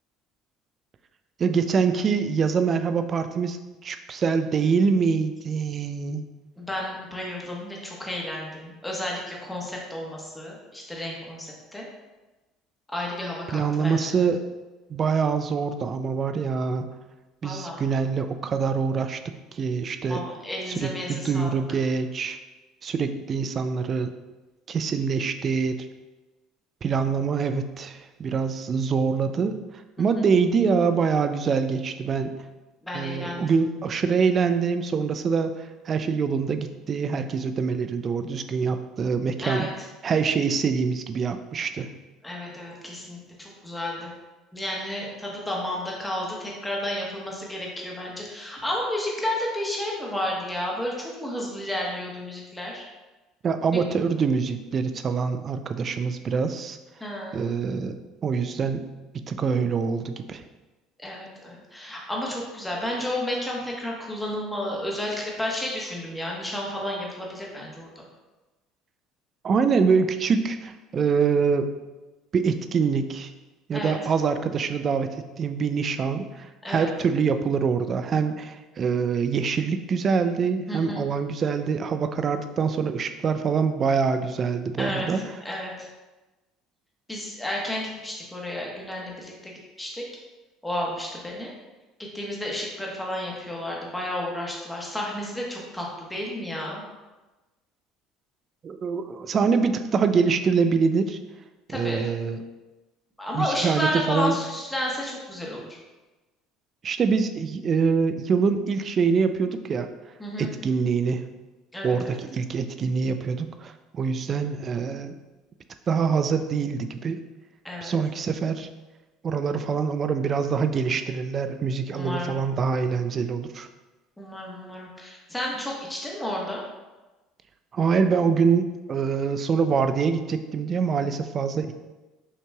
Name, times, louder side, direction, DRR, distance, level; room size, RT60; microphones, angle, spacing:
voice 1, 1.4-3.6 3.8-6.3 13.5-14.4 14.9-16.9 17.4-20.2 20.8-22.4 22.8-24.1 24.7-25.8 26.8-29.6 30.0-32.3 32.9-39.7 40.0-41.9 53.4-56.8 57.3-58.9 59.1-60.4 69.4-71.7 72.3-73.3 73.7-85.2 98.6-101.2 101.7-102.4 103.3-104.4 106.8-109.9 110.4-111.2 111.8-115.2 115.9-117.2 117.8-118.7 119.2-123.7 127.7-131.7, right 5 dB, 40° right, 9 dB, 0.3 m, -25 dB
voice 2, 6.6-11.9 12.9-14.1 17.4-17.8 20.1-21.6 30.1-30.2 32.8-33.6 39.4-39.7 42.2-44.1 44.5-52.8 57.0-57.4 61.0-68.0 73.7-73.9 76.6-76.9 80.7-81.1 84.8-85.9 87.1-89.5 89.8-90.0 90.6-91.5 92.1-96.8 101.7-102.1 103.2-105.8 110.2-110.5 111.7-112.2 117.6-117.9 121.9-122.4 124.2-126.6, left 1 dB, 10° left, -2 dB, 1.1 m, -32 dB
5.6 x 3.0 x 2.3 m, 1.1 s
supercardioid pair, 90°, 0 cm